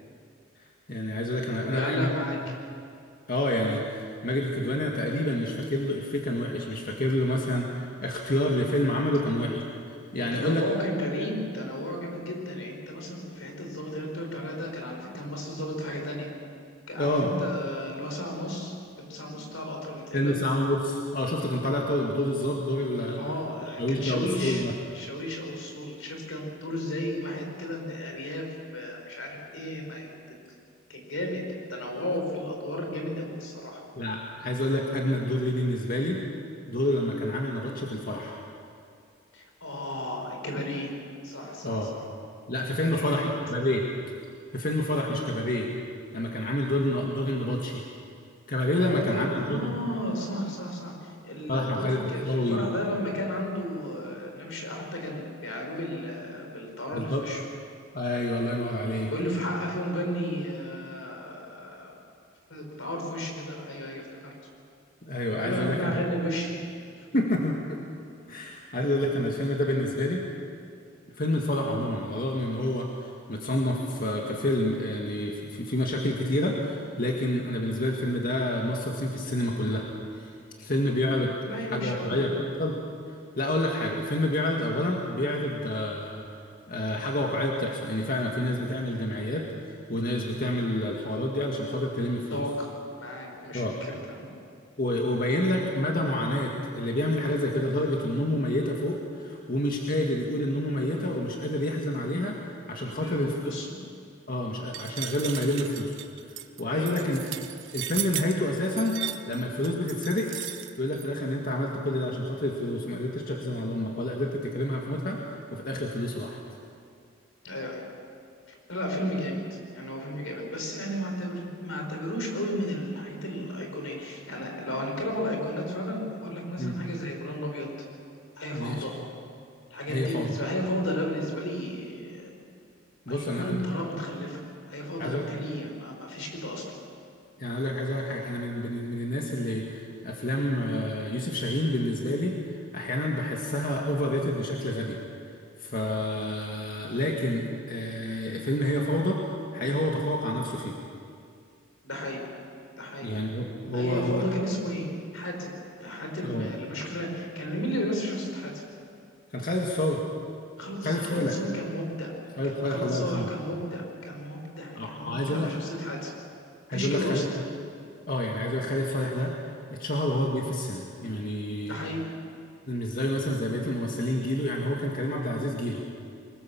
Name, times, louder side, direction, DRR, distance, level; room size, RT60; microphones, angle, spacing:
voice 1, 0.9-2.1 3.3-9.6 10.1-10.6 17.0-17.3 20.1-23.2 23.8-24.7 33.9-36.2 36.7-38.4 41.6-41.9 42.5-43.9 44.5-45.7 46.1-47.8 48.5-49.8 51.5-52.6 56.9-57.3 57.9-59.1 65.0-65.9 67.1-67.8 68.3-70.2 71.2-79.9 80.1-80.3 80.6-82.8 83.4-86.2 86.7-92.4 93.5-93.8 94.8-103.3 104.3-106.3 106.6-107.2 107.7-108.9 109.3-110.3 110.8-116.4 126.6-126.7 128.5-128.9 129.9-130.3 133.1-133.6 135.0-135.2 137.4-145.0 145.2-145.3 145.6-150.7 153.0-154.3 156.2-156.5 159.3-160.0 160.8-161.3 162.4-163.3 164.8-165.5 166.7-167.2 168.1-169.4 169.7-171.7 172.7-175.8, left 1 dB, 45° left, -1 dB, 2.0 m, -28 dB
voice 2, 1.6-2.5 10.2-16.3 16.9-20.3 23.2-24.7 24.9-30.4 30.9-33.8 39.3-40.9 41.2-42.0 42.8-43.4 48.8-57.4 59.1-62.0 62.5-64.3 65.4-66.6 67.0-67.1 81.3-82.3 92.2-94.3 102.9-103.8 106.7-107.1 117.4-117.8 118.5-127.7 128.4-129.0 129.7-132.3 133.1-134.4 134.7-136.7 151.8-152.3 152.8-153.1 153.7-155.5 155.8-158.6 160.6-166.1 166.7-167.3 171.6-172.2, left 1 dB, 80° left, 2 dB, 5.1 m, -33 dB
sound 1, 104.7-111.1, right 12 dB, 70° right, 1.1 m, -36 dB
24.0 x 21.0 x 7.2 m, 2.3 s
head